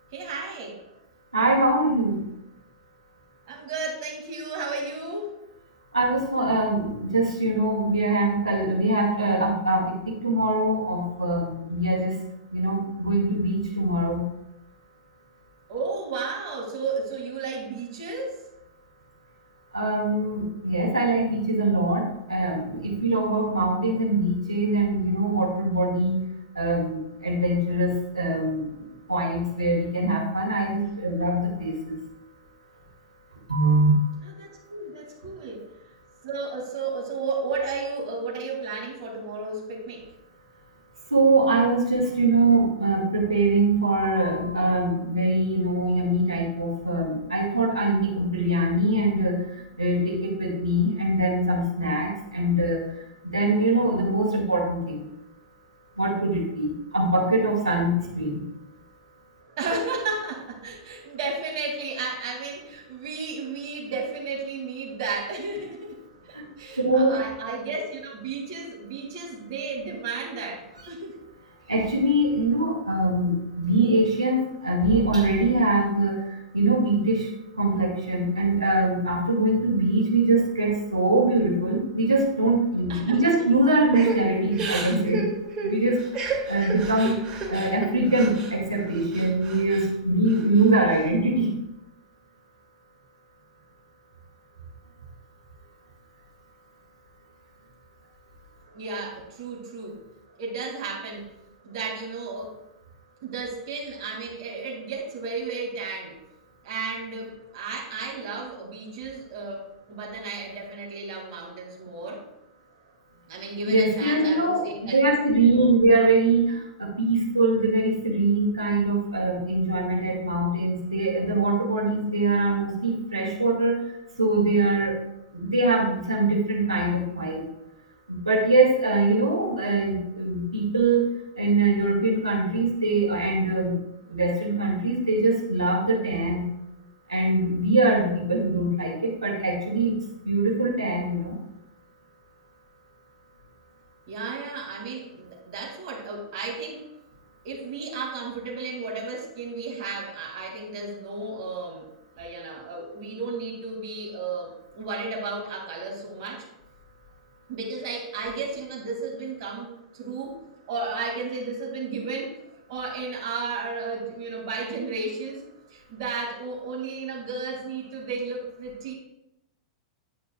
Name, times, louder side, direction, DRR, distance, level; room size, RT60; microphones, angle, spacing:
voice 1, 0.1-0.8 3.5-5.4 11.9-12.0 15.7-18.5 34.2-35.7 36.2-40.1 59.6-71.2 82.9-83.2 98.7-100.0 100.4-101.3 101.6-102.6 103.2-106.2 106.6-112.2 113.3-115.0 144.1-146.8 147.4-151.9 152.1-156.5 157.5-160.4 160.7-162.4 162.7-165.4 165.7-168.9, right 4 dB, 55° right, 0 dB, 2.0 m, -33 dB
voice 2, 1.3-2.1 5.9-12.1 12.5-14.2 19.7-22.0 22.3-26.2 26.6-28.7 29.1-32.0 33.5-33.9 41.1-49.4 49.8-52.8 53.3-55.1 56.0-58.4 66.3-66.4 66.8-67.2 71.7-76.1 76.5-77.3 77.6-85.2 85.6-86.0 86.5-87.1 87.5-91.5 113.7-114.6 114.9-123.8 124.2-125.0 125.3-127.4 128.1-131.0 131.4-133.7 134.1-136.4 137.1-139.9 140.3-141.3, right 2 dB, 90° right, -4 dB, 2.0 m, -23 dB
Crying sobbing / Breathing, 83.9-88.5 88.9-89.9 90.3-91.0, right 4 dB, 30° right, 2.9 m, -32 dB
9.3 x 9.1 x 2.2 m, 0.84 s
figure-of-eight pair, 95°, 3 cm